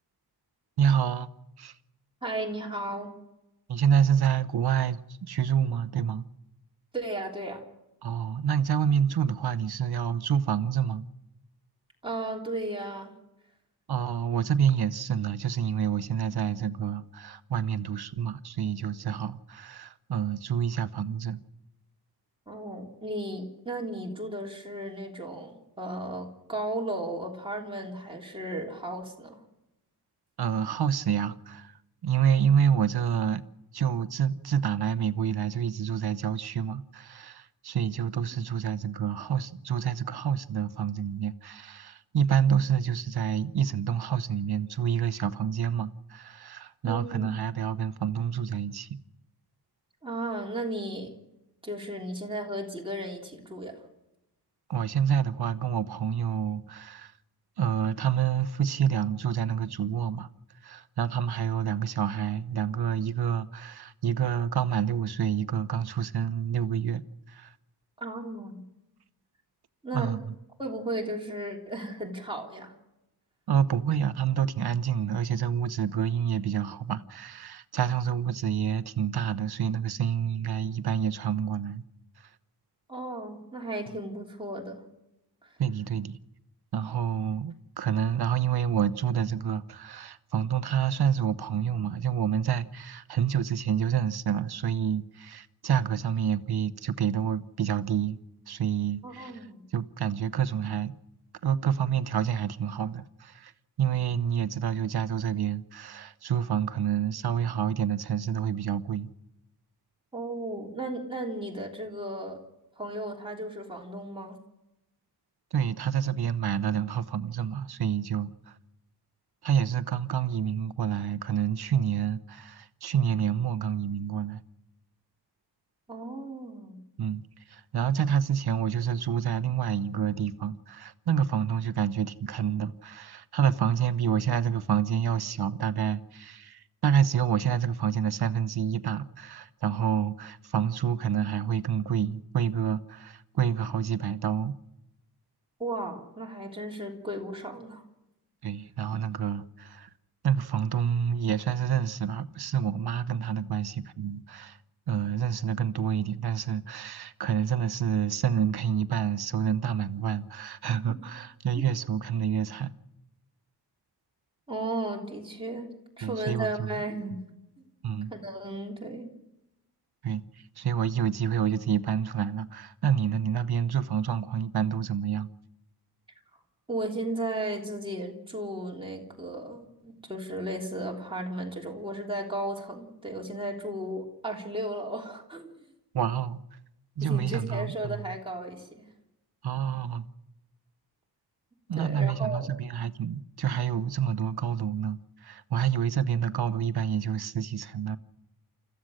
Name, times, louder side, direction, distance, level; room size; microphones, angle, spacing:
voice 1, 0.8-1.3 1.6-1.7 3.7-6.2 8.0-11.1 13.9-21.4 30.4-31.8 32.0-33.4 33.7-49.0 54.7-57.1 57.6-60.3 60.6-67.0 67.3-67.5 69.9-70.3 73.5-81.8 82.2-82.3 85.6-86.2 86.7-98.2 98.5-99.3 99.7-100.9 101.4-103.5 103.8-109.1 115.5-118.5 119.4-124.4 127.0-127.2 127.5-144.5 148.4-149.9 150.2-154.6 154.9-162.7 166.0-166.7 167.8-168.1 170.0-170.2 170.6-175.3 185.9-186.4 187.0-188.0 189.4-190.1 191.7-198.0, right 8 dB, 75° right, 0.9 m, -28 dB
voice 2, 2.2-3.1 6.9-7.7 12.0-13.1 22.5-29.4 46.8-47.3 50.0-51.1 51.6-53.8 68.0-68.6 69.8-70.1 70.6-72.7 82.9-84.8 85.4-85.6 99.0-99.6 110.1-112.4 112.8-114.4 125.9-126.8 145.6-147.8 161.5-161.6 164.5-165.7 166.0-167.2 167.6-167.7 168.1-169.1 176.7-185.5 187.0-188.9 191.7-192.5, right 1 dB, 15° right, 3.3 m, -35 dB
29.5 x 14.5 x 6.4 m
wide cardioid pair, 165°, 38 cm